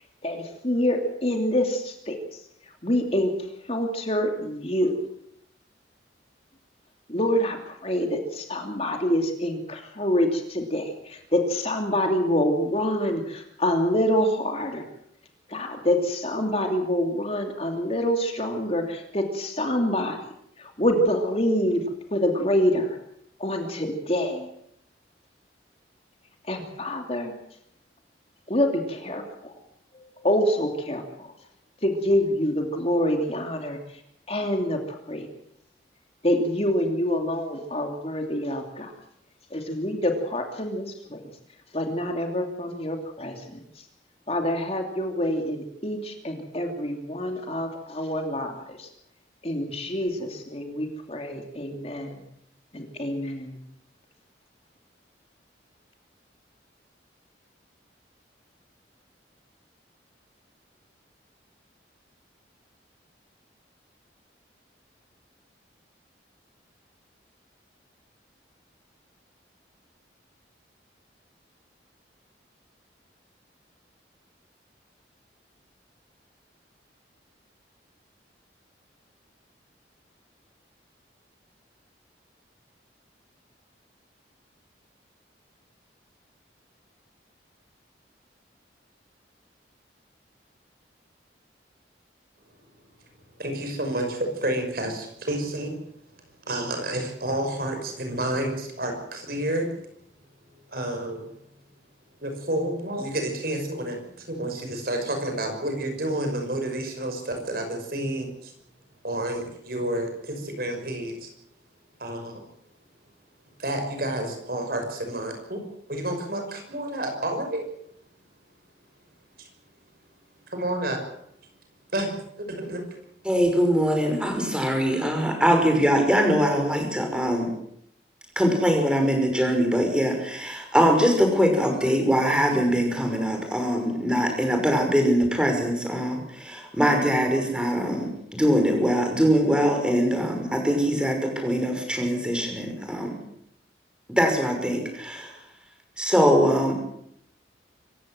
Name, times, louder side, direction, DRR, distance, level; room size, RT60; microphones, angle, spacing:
voice 1, 0.2-2.4 2.8-5.0 7.1-14.8 15.5-20.2 20.6-21.8 22.1-23.0 23.4-24.5 26.5-27.3 28.5-29.5 30.2-31.3 31.8-33.8 34.3-35.3 36.2-38.9 39.5-41.2 41.7-43.8 44.3-48.9 49.4-52.2 52.7-53.6, left 1 dB, 35° left, 4 dB, 2.9 m, -26 dB
voice 2, 93.4-95.7 96.5-99.7 100.7-101.2 102.2-108.5 109.0-111.3 112.0-112.4 113.6-115.6 115.9-117.6 119.4-119.5 120.5-121.0 121.9-122.8, right 1 dB, 55° right, 5 dB, 6.0 m, -30 dB
voice 3, 123.2-127.5 128.4-143.1 144.2-145.4 146.0-146.7, equal, 5° right, 3 dB, 5.9 m, -22 dB
25.5 x 16.5 x 7.8 m, 0.71 s
head